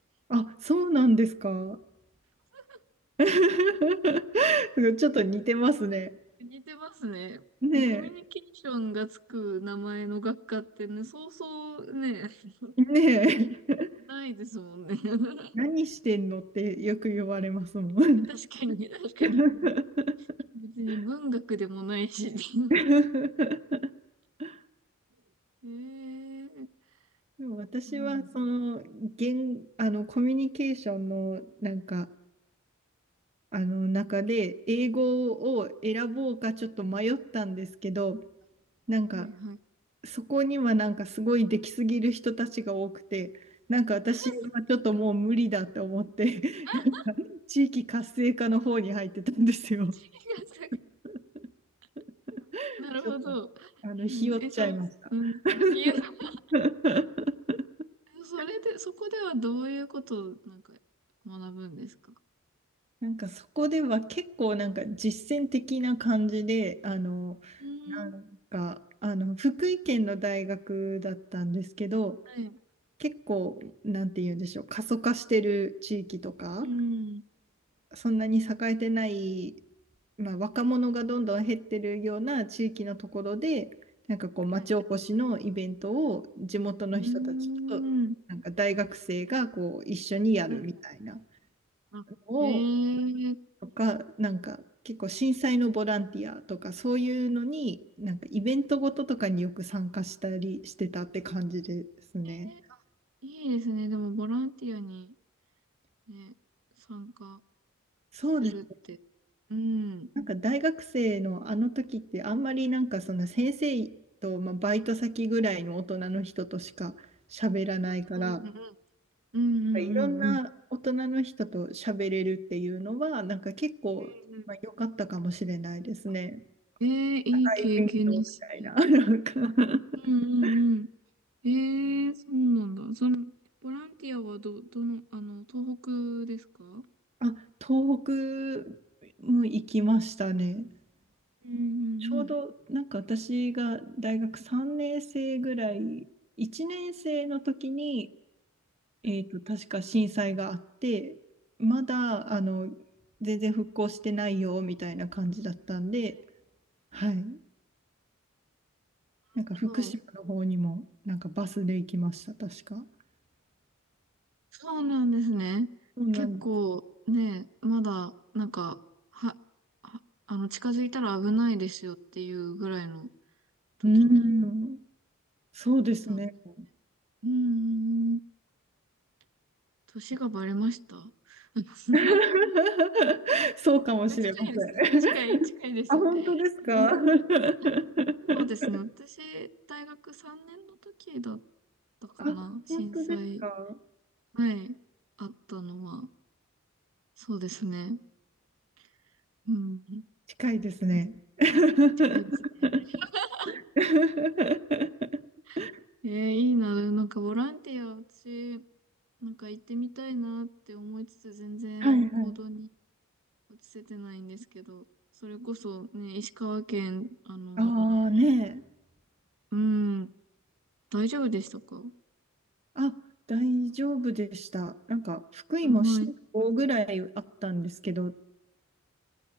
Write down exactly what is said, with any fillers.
あ、そうなんですか。ちょっと似てますね。似てますね。ねえ。コミュニケーションがつく名前の学科ってね、そうそうね、ねえ。ないですもんね。何してんのってよく言われますもん。確かに、確かに。別に文学でもないし。えー、でも私はそうん。の言あのコミュニケーションのなんかあの中で英語を選ぼうかちょっと迷ったんですけど、なんかはいはい。そこにはなんかすごいできすぎる人たちが多くて、なんか私はちょっともう無理だって思って、なんか地域活性化の方に入ってたんですよ。なるちょっとほど。あのひようん、え、っちゃいそう、ました。うん、いや、それで、そこではどういうことをなんか学ぶんですか？なんかそこでは結構なんか実践的な感じで、あの、うなーん。んか、あの、福井県の大学だったんですけど、はい。結構、なんて言うんでしょう、過疎化してる地域とか、うん。そんなに栄えてない、まあ、若者がどんどん減ってるような地域のところで、なんかこうはい。町おこしのイベントを地元のう人たちと、ーん。なんか大学生がこう一緒にやるみはい。たいなあ、へのをえ。とか、なんか結構震災のボランティアとかそういうのに、なんかイベントごととかによく参加したりしてたって感じですね。えー、あ、いいですね。でも、ボランティアにね、参加すそうです。るって。うん。なんか大学生のあの時ってあんまりなんかその先生と、まあ、バイト先ぐらいの大人の人としか喋らないかうんうら、んうん。うんいろんうんうんうん。な大人の人と喋れるっていうのは、なんか結構、うんまあ、良かったかもしれないですね。うん。えー、社いい経会勉強験ですね。みたいな。なんかうんうんうん。えー、そうなんだ。その、ボランティアはど、どの、あの、東北ですか？あ、東北も行きましたね。うんちょううんどなんか私が大学さんねん生ぐらい、いちねん生の時に、えっと、確か震災があって、まだあの全然復興してないよみたいな感じだったんで、はい。なんか福うん。島の方にもなんかバスで行きました、確か。そうなんですね。そうな結んです。構ね、まだ、なんか、は、は、あの、近づいたら危ないですよっていうぐらいのう時にん、そうで行ったんですね。すね。うーん。年がバレました。そうかもしれませ近いです。近い、ん。近いであ、す。本当ですか？ うん。そうですね。私、大学さんねんの時だったかあ、な。震本当です災。か？はい。あったのは。そうですね。うん。近いですね。近いですね。えー、いいな。なんかボランティア、私、なんか行ってみたいなって思いつつ、全然はいはい。行動に移せてないんですけど、それこそね、石川県、あの、ああね。うん、大丈夫でしたか？あ、大丈夫でした。なんか、福井もはい。震度ごぐらいあったんですけど、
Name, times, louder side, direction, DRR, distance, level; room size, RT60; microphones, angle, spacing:
voice 1, 0.3-1.8 3.2-6.1 7.6-8.1 12.8-13.9 15.5-18.3 19.2-20.2 20.9-21.0 22.7-23.9 24.4-24.6 27.4-32.1 33.5-38.2 38.9-39.3 40.0-43.3 43.7-49.9 51.0-51.5 52.0-53.1 53.8-54.9 55.4-56.1 56.5-57.9 63.0-67.6 67.9-68.2 68.5-72.2 73.0-76.7 77.9-79.5 80.2-83.7 84.1-87.1 87.7-87.8 88.3-91.2 92.3-92.6 93.8-94.6 94.8-101.9 102.1-102.5 108.1-108.6 110.2-113.9 114.2-116.9 117.3-118.5 119.7-120.5 120.8-124.1 124.5-126.4 127.4-128.2 128.5-129.8 130.4-130.5 137.2-138.7 139.2-140.7 142.1-146.1 146.4-148.1 149.0-151.2 151.6-152.8 153.2-156.1 156.9-157.4 159.4-162.8 166.0-166.4 173.8-174.8 175.5-176.7 181.9-185.4 185.9-188.7 192.2-192.4 192.7-193.8 200.4-201.1 201.4-202.2 202.6-203.0 203.5-205.2 205.6-205.7 211.8-212.4 217.6-218.6 222.8-222.9 223.3-226.0 226.3-227.1 227.4-228.1, right 2 dB, 30° right, 12 dB, 0.8 m, -28 dB
voice 2, 6.4-7.4 7.7-12.7 14.1-15.5 18.3-19.4 20.5-22.7 25.6-26.7 27.9-28.3 39.1-39.6 44.2-44.3 46.7-47.0 50.3-50.7 52.8-53.7 54.1-54.8 55.1-55.4 55.7-56.3 58.1-60.8 61.2-61.9 67.6-68.2 72.3-72.6 76.6-77.2 86.9-88.1 90.5-90.7 91.9-92.0 92.4-93.4 102.2-102.6 103.2-105.1 106.1-106.3 106.9-107.4 108.4-109.0 109.5-110.1 118.2-118.7 119.3-120.4 124.0-124.4 126.8-128.7 130.1-130.9 131.4-133.3 133.6-136.9 141.4-142.3 159.7-160.0 164.6-165.7 166.1-166.8 167.1-168.8 169.1-169.3 169.8-170.0 170.3-173.1 174.0-174.1 176.1-176.2 177.2-178.2 179.9-182.2 184.4-184.6 185.1-186.0 186.7-187.1 188.3-190.8 191.1-191.4 192.0-193.4 194.3-194.8 195.2-196.1 197.2-198.0 199.5-200.0 200.9-201.0 202.1-202.3 203.0-203.6 205.5-205.6 206.0-208.6 209.2-211.9 212.2-212.7 213.7-214.8 215.2-217.7 219.5-220.1 220.9-221.9 225.6-226.5, right 2 dB, 70° right, 14 dB, 0.9 m, -32 dB
25.5 x 18.5 x 8.9 m, 0.95 s
head